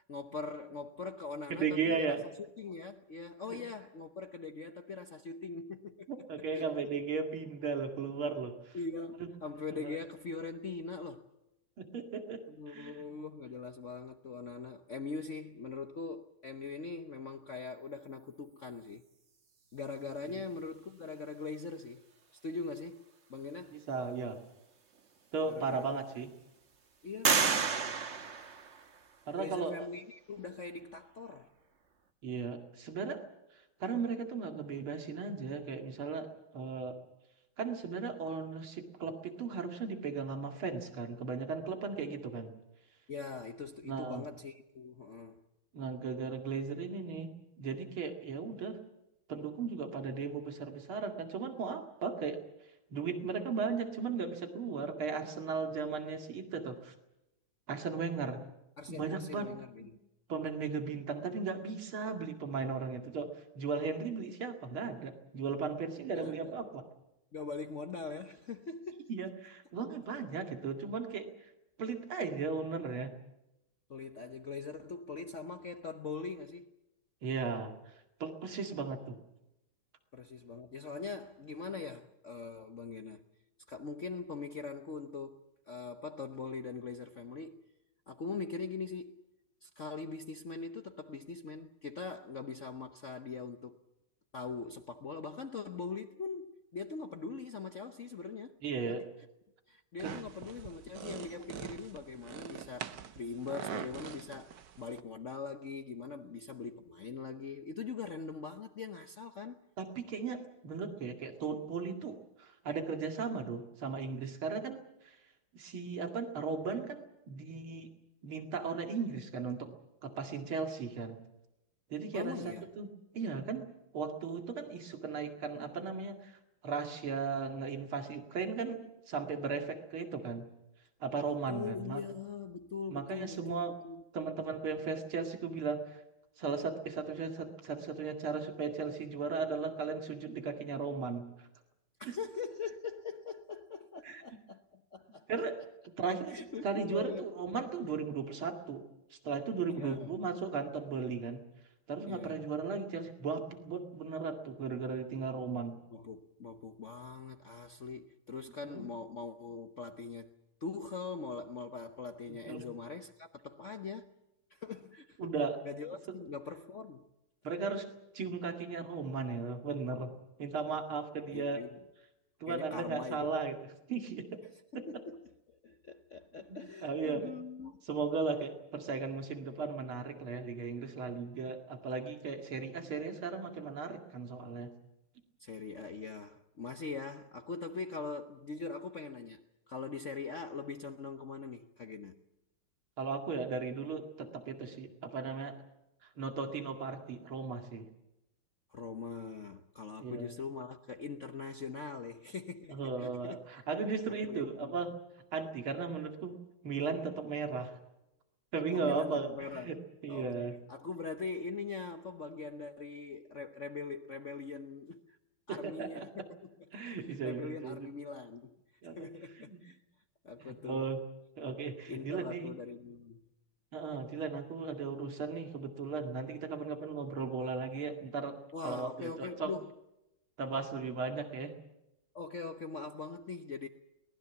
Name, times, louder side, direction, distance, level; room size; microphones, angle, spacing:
voice 1, 0.1-2.2 2.6-6.1 6.5-6.7 8.7-11.3 12.5-19.0 19.7-22.0 22.4-23.8 25.4-26.0 27.0-27.8 29.3-31.5 43.1-45.4 58.8-60.0 66.0-66.6 67.3-69.1 73.9-76.7 80.1-83.2 83.7-85.4 85.7-87.6 88.1-89.2 89.6-93.8 94.3-98.6 98.9-99.0 99.7-109.6 122.1-122.7 131.5-134.0 142.0-145.3 146.3-147.3 149.7-150.2 152.1-152.4 155.9-160.4 160.6-164.1 164.5-165.3 165.6-167.1 171.3-171.8 172.5-173.3 174.7-177.8 185.4-192.2 198.7-203.6 203.9-204.0 204.3-204.9 208.7-209.8 210.1-215.2 215.5-216.5 217.0-218.6 218.8-219.8 220.2-221.0 221.9-223.3 228.5-229.7 232.1-233.7, left 4 dB, 50° left, 1.0 m, -42 dB
voice 2, 1.5-2.3 3.5-3.6 6.1-8.8 9.7-10.0 11.8-12.4 12.7-12.9 20.3-20.4 23.7-24.4 25.3-26.3 29.3-29.9 32.2-33.2 33.8-36.3 36.5-36.9 37.6-42.5 43.8-44.2 45.7-47.3 47.6-48.8 49.3-52.4 52.9-56.9 57.7-58.4 58.9-59.5 60.3-63.3 63.6-66.8 69.1-71.3 71.8-73.1 77.2-77.7 78.2-79.2 98.6-99.0 100.0-100.1 101.3-101.5 109.8-110.4 110.6-115.2 115.5-117.9 118.2-119.7 120.0-121.2 121.9-122.9 123.1-123.6 123.9-126.4 126.6-128.8 129.1-130.4 131.0-132.0 132.9-133.7 134.1-136.0 136.4-141.5 142.0-142.1 144.0-144.2 145.3-145.6 146.0-148.8 149.1-151.4 151.9-155.8 158.6-158.8 162.5-162.6 165.2-165.6 167.4-167.9 168.1-170.1 170.4-171.6 172.4-173.6 173.9-174.3 174.7-174.8 176.8-177.2 177.8-184.7 193.0-195.5 196.2-197.8 200.0-200.3 202.7-204.9 205.3-206.4 206.6-207.7 208.5-209.8 210.0-210.6 215.5-216.1 216.7-217.9 218.8-219.1 219.5-219.6 220.4-221.0 221.4-222.5 223.7-228.4 228.6-229.5 230.4-231.5, right 5 dB, 75° right, 3.0 m, -36 dB
sound 1, 25.0-25.1 25.7-26.3 27.2-29.2, right 5 dB, 40° right, 1.3 m, -31 dB
sound 2, 100.0-105.0, right 8 dB, 60° right, 1.5 m, -44 dB
23.0 x 19.5 x 7.1 m
omnidirectional pair, 2.3 m